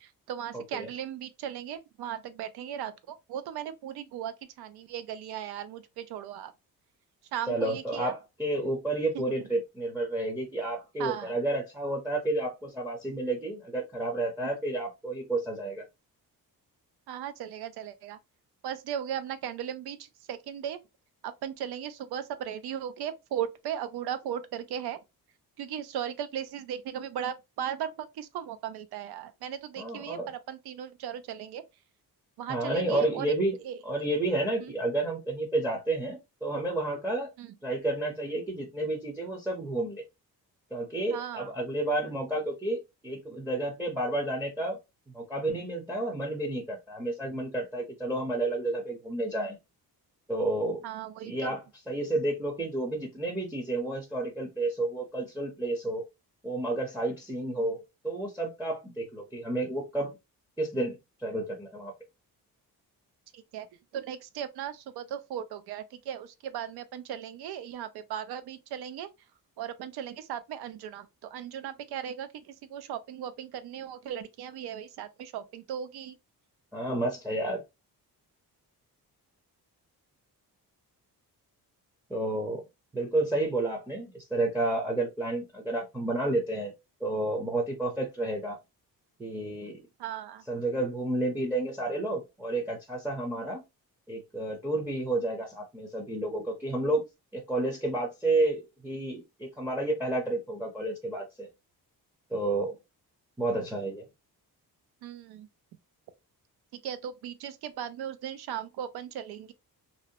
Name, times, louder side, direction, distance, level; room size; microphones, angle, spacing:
voice 1, 0.0-6.5 7.3-8.1 11.0-11.4 17.1-18.2 18.6-20.8 21.2-25.0 25.6-31.6 32.4-33.3 33.6-33.8 34.6-34.7 37.4-37.5 41.1-41.5 45.5-45.6 50.8-51.5 63.3-63.7 63.9-69.1 69.6-76.2 90.0-90.4 105.0-105.5 106.8-109.5, right 9 dB, 80° right, 0.5 m, -37 dB
voice 2, 0.5-0.9 7.5-15.8 29.8-30.3 32.5-33.6 33.8-37.3 37.6-40.0 40.7-44.8 45.1-49.6 50.3-50.8 51.2-56.0 56.4-60.1 60.6-61.0 61.2-61.9 76.7-77.6 82.1-82.6 82.9-86.7 87.0-88.6 89.2-89.8 90.5-93.6 94.1-97.0 97.3-101.5 102.3-102.8 103.4-104.0, right 2 dB, 5° right, 0.5 m, -31 dB
2.7 x 2.0 x 2.7 m
cardioid pair, 140°, 38 cm